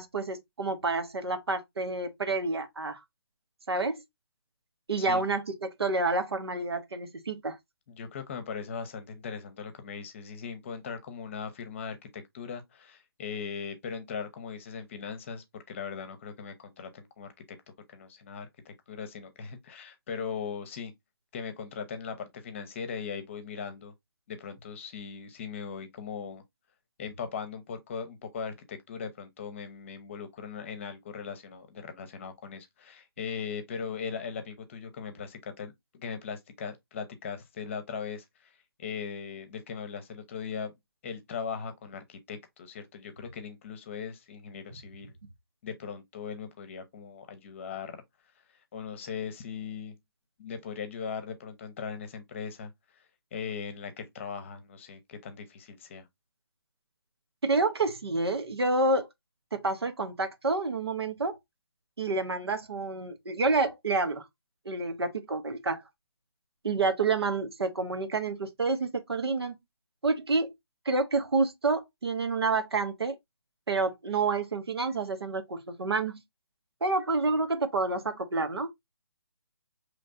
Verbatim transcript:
pues es como para hacer la parte previa a, ¿sabes? Y ya sí. Un arquitecto le da la formalidad que necesitas. Yo creo que me parece bastante interesante lo que me dices. Sí, sí, puedo entrar como una firma de arquitectura, eh, pero entrar, como dices, en finanzas, porque la verdad no creo que me contraten como arquitecto porque no sé nada de arquitectura, sino que, pero sí, que me contraten en la parte financiera y ahí voy mirando. De pronto sí, sí me voy como empapando un poco, un poco de arquitectura, de pronto me, me involucro en, en algo relacionado, de, relacionado con eso. Eh, pero el, el amigo tuyo que me plasticaste, que me plastica, platicaste la otra vez, eh, del que me hablaste el otro día, él trabaja con arquitectos, ¿cierto? Yo creo que él incluso es ingeniero civil. De pronto él me podría como ayudar, o no sé si le podría ayudar de pronto a entrar en esa empresa eh, en la que él trabaja, no sé qué tan difícil sea. Creo que sí, ¿eh? Yo te paso el contacto en un momento y le mandas un... Yo le, le hablo y le platico del caso. Y ya tú le man... se comunican entre ustedes y se coordinan. Porque creo que justo tienen una vacante, pero no es en finanzas, es en recursos humanos. Pero pues yo creo que te podrías acoplar, ¿no?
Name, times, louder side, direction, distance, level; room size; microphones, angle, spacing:
voice 1, 0.0-3.0 3.7-4.0 4.9-7.6 57.4-59.1 59.5-61.4 62.0-64.3 64.6-65.8 66.6-69.6 70.0-70.5 70.8-73.2 73.7-76.2 76.8-78.7, right 3 dB, 80° right, 1.0 m, -29 dB
voice 2, 7.9-17.6 17.9-20.9 21.3-23.9 24.3-26.4 27.0-38.5 38.8-40.7 41.0-45.1 45.6-48.0 48.7-49.9 50.4-52.7 53.3-56.1, left 6 dB, 30° left, 0.8 m, -39 dB
5.3 x 3.1 x 2.5 m
hypercardioid pair, 160°, 13 cm